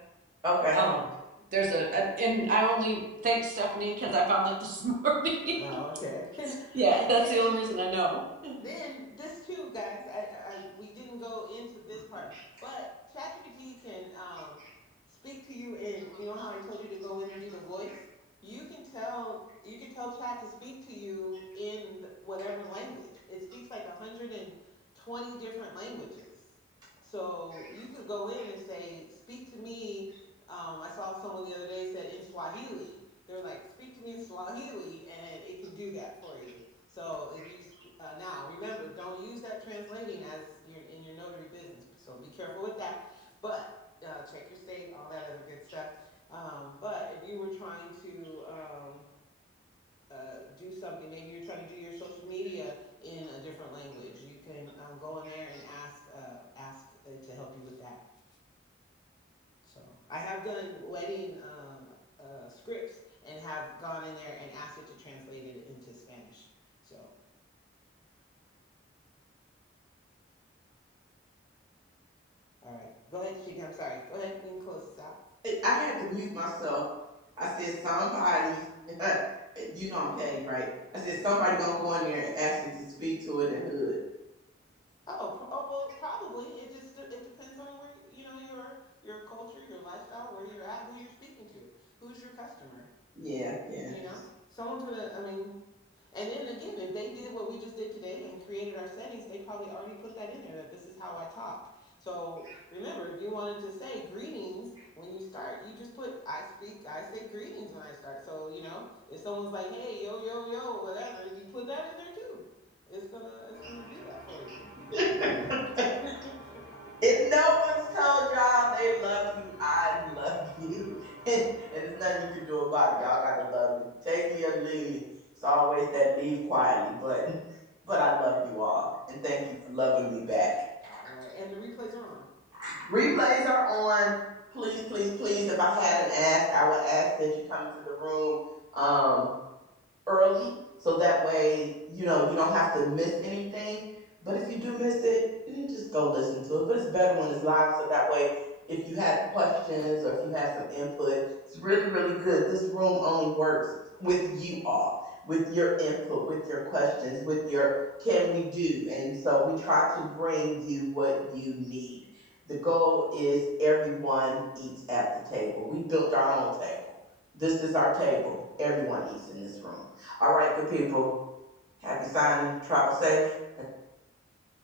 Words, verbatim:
Okay. Um, there's a, a, and I only thank Stephanie because I found that this morning. Oh, okay. Yeah, that's the only reason I know. Then this too, guys. I, I we didn't go into this part, but ChatGPT can um speak to you in, you know how I told you to go in and do the voice. You can tell you can tell Chat to speak to you in whatever language. It speaks like one hundred twenty different languages. So you could go in and say, speak to me. Um, I saw someone the other day said in Swahili. They're like, speak to me in Swahili, and it can do that for you. So if you, uh, now remember, don't use that translating as your, in your notary business. So be careful with that. But uh, check your state, all that other good stuff. Um, but if you were trying to um, uh, do something, maybe you're trying to do your social media in a different language, you can um, go in there and ask uh, ask uh, to help you with that. So I have done wedding um, uh, scripts and have gone in there and asked it to translate it into Spanish. So. All right, go ahead, Chica. I'm sorry. Go ahead and close this out. I had to mute myself. I said somebody, you know I'm petty, right? I said somebody gonna go in there and ask me to speak to it in hood. Oh, oh well, probably. It just it depends on where you know your your culture, your lifestyle, where you're at, who you're speaking to, who's your customer. Yeah, yeah. You know, someone's gonna. I mean, and then again, if they did what we just did today and created our settings, they probably already put that in there that this is how I talk. So remember, if you wanted to say greetings when you start, you just put I speak, I say greetings when I start. So you know, if someone's like, hey, yo, yo, yo, whatever, you put that in there too. It's gonna, it's gonna do that for you. If no one's told y'all they love you, I love you, and there's nothing you can do about it. Y'all gotta love me. Take me or leave me. It's always that leave quietly, but but I love you all, and thank you for loving me back. And the replays are on. Replays are on. Please, please, please, if I hadn't asked, I would ask that you come into the room um, early, so that way, you know, you don't have to miss anything. But if you do miss it, you can just go listen to it. But it's better when it's live, so that way, if you have questions or if you have some input, it's really, really good. This room only works with you all, with your input, with your questions, with your can we do. And so we try to bring you what you need. The goal is everyone eats at the table. We built our own table. This is our table. Everyone eats in this room. All right, good people. Happy signing. Travel safe.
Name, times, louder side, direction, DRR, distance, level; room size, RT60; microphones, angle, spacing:
voice 1, 0.4-0.8 75.4-76.8 77.4-79.2 79.6-84.0 93.2-93.9 114.9-115.9 117.0-121.4 121.7-125.0 125.4-127.3 127.8-129.4 129.6-130.5 132.6-134.1 134.5-138.3 138.7-139.3 140.1-140.5 140.8-143.8 144.2-145.2 145.5-148.3 148.7-151.2 151.5-153.6 154.0-154.9 155.2-157.7 158.0-162.0 162.5-166.8 167.4-171.1 171.8-173.6, equal, 20° right, -9 dB, 0.8 m, -28 dB
voice 2, 1.5-5.6 6.7-8.6, right 2 dB, 45° right, -1 dB, 0.5 m, -27 dB
voice 3, 5.6-7.5 8.6-12.3 12.6-14.6 15.2-18.0 18.4-24.5 24.9-26.3 27.0-30.1 30.5-33.0 33.3-36.6 36.9-43.7 44.0-49.1 50.1-56.8 57.0-58.0 59.8-66.5 66.8-67.1 72.6-75.2 85.1-91.7 92.0-92.9 93.8-94.2 94.5-95.6 96.1-112.5 112.9-114.7 115.7-116.6 130.9-132.3, left 1 dB, 20° left, -1 dB, 0.4 m, -41 dB
sound 1, 113.5-122.4, right 1 dB, 70° right, 1.0 m, -49 dB
2.6 x 2.4 x 2.3 m, 0.96 s
head